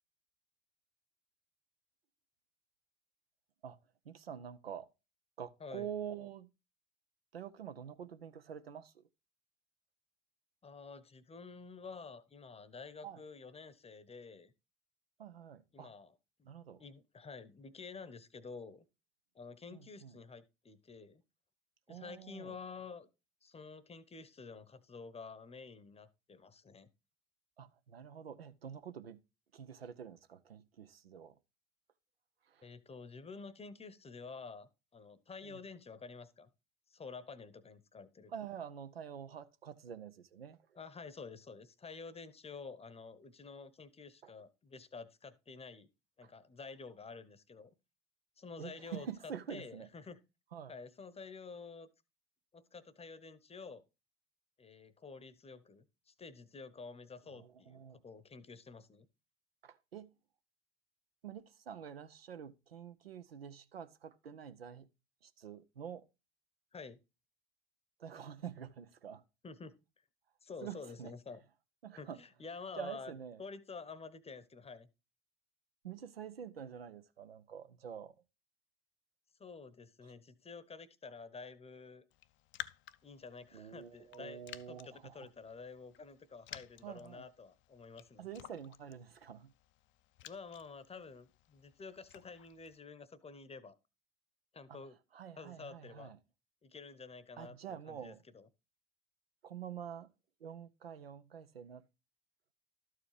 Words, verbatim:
あ、ミキさんなんか、学はい。校、大学今どんなこと勉強されてます？ああ、自分は今大あ、学よねん生で、はいはいはい。あ、今、なるほど。いはい、理系なんですけど、あの、研究室にうんうん。入っていて、で、最近おー。はその研究室での活動がメインになってますね。あ、なるほど。え、どんなことべ研究されてるんですか、研究室では。えっと、自分の研究室では、あの、太うん。陽電池わかりますか？ソーラーパネルとかに使われてる。はいはいはい、あの、太陽発発電のやつですよね。あ、はい、そうですそうです。太陽電池を、あの、うちの研究室かでしか使っていない、なんか材料があるんですけど、そのえ、材料を使すごいですって ね。はい。はい、その材料をつを使った太陽電池を、えー効率よくして実用化を目指そうっていうおー。ことを研究してますね。え、今、力士さんがいらっしゃる研究室でしか使ってない材質のはい。太陽パネルがあるんですか？そう、すごいでそうですね、すね。そう。なんか、いや、まじゃああれであまあ、すよね、効率はあんま出てないんですけど、はい。めっちゃ最先端じゃないですか、なんか、じゃあ。そうですね、実用化できたらだいぶいいんじゃないかなって、だい特許とか取れおお。たらだいぶお金とかは入るんだろうはいはい。なとは思いますあ、そね。れミキサーにも入るんですか？まあまあまあ、多分、実用化したタイミングで自分がそこにいれば、ちゃんとあ、はい携はいはいってればはい。いけるんじゃないかあ、じゃあなっていう感じですもう、けど。このままよんかい、よんかい生なっ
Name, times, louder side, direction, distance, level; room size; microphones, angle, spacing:
voice 1, 4.0-4.9 5.4-6.5 7.3-9.1 13.0-13.2 15.2-15.9 16.4-16.8 19.7-20.2 21.9-22.6 27.6-29.2 29.5-31.3 32.5-32.7 35.4-35.6 38.3-40.6 44.2-44.3 46.2-46.3 48.6-49.9 50.5-50.7 57.3-58.0 59.6-60.1 61.2-64.9 65.2-66.1 68.0-69.2 70.6-71.1 71.8-72.2 72.8-73.4 75.8-78.1 80.0-80.1 83.5-85.3 86.8-87.3 88.2-89.5 94.7-94.8 95.1-96.2 97.4-98.2 99.4-100.1 100.4-101.9, right 8 dB, 90° right, 0.5 m, -47 dB
voice 2, 10.6-14.5 15.7-16.1 16.4-16.5 16.8-18.8 19.3-21.2 21.9-23.1 23.4-26.9 32.6-36.5 36.9-38.3 40.7-45.9 46.2-47.7 48.4-50.2 50.7-51.9 52.5-53.8 54.6-59.1 66.7-67.0 69.4-69.8 70.4-71.4 72.0-74.9 79.4-82.0 83.0-88.3 90.3-93.8 94.5-95.0 95.4-96.1 96.6-98.5, left 4 dB, 20° left, 0.8 m, -50 dB
Raindrop, 82.1-92.8, left 14 dB, 40° left, 0.5 m, -54 dB
12.5 x 4.7 x 3.2 m
figure-of-eight pair, 60°, 29 cm